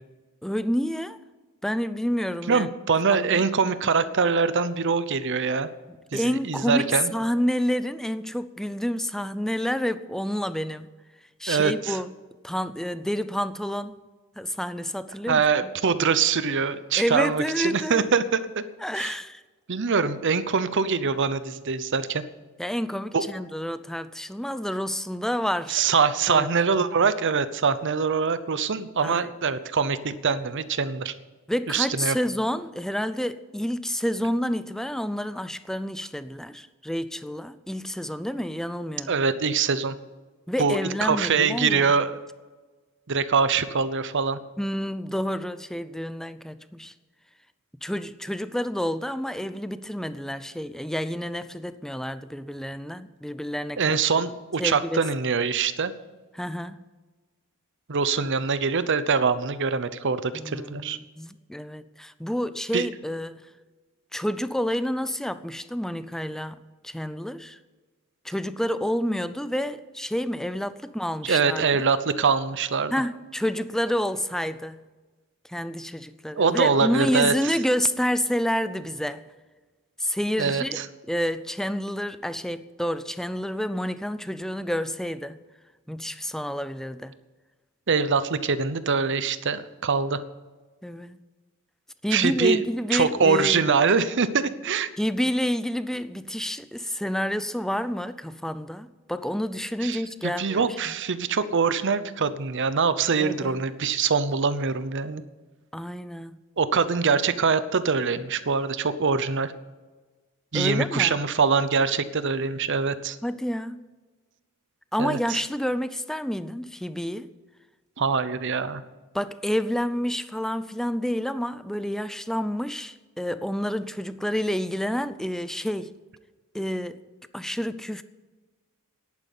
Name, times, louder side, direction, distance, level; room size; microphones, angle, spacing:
voice 1, 0.4-1.2 1.6-2.7 3.1-3.4 6.1-10.9 11.4-12.1 12.4-14.0 14.4-15.7 17.0-18.1 18.8-19.4 22.6-25.9 26.3-26.5 27.0-27.1 29.0-29.3 31.5-39.2 40.5-42.0 44.6-46.9 47.8-54.0 54.6-55.1 56.3-56.8 60.3-63.4 64.1-66.6 66.8-67.6 68.2-71.8 72.9-74.8 75.5-79.2 80.0-80.8 81.1-85.4 85.9-87.1 90.8-91.2 92.0-93.6 95.0-100.9 103.2-103.6 105.7-106.4 110.5-111.2 113.2-113.8 114.9-117.3 119.1-125.9 126.5-127.0 127.3-128.0, equal, ahead, 0.5 m, -29 dB
voice 2, 2.5-5.7 6.1-7.1 11.5-12.0 15.3-18.6 18.9-19.1 19.7-22.2 23.1-23.2 25.7-31.1 31.7-32.2 39.1-40.0 40.6-42.1 43.1-44.4 53.8-55.9 57.9-61.0 62.7-62.9 71.2-72.9 76.3-77.3 80.4-80.8 87.9-90.2 92.1-92.6 92.9-94.9 99.8-105.2 106.6-109.5 110.5-113.2 115.0-115.4 118.0-118.8, right 5 dB, 55° right, 0.8 m, -24 dB
11.0 x 9.3 x 8.4 m
head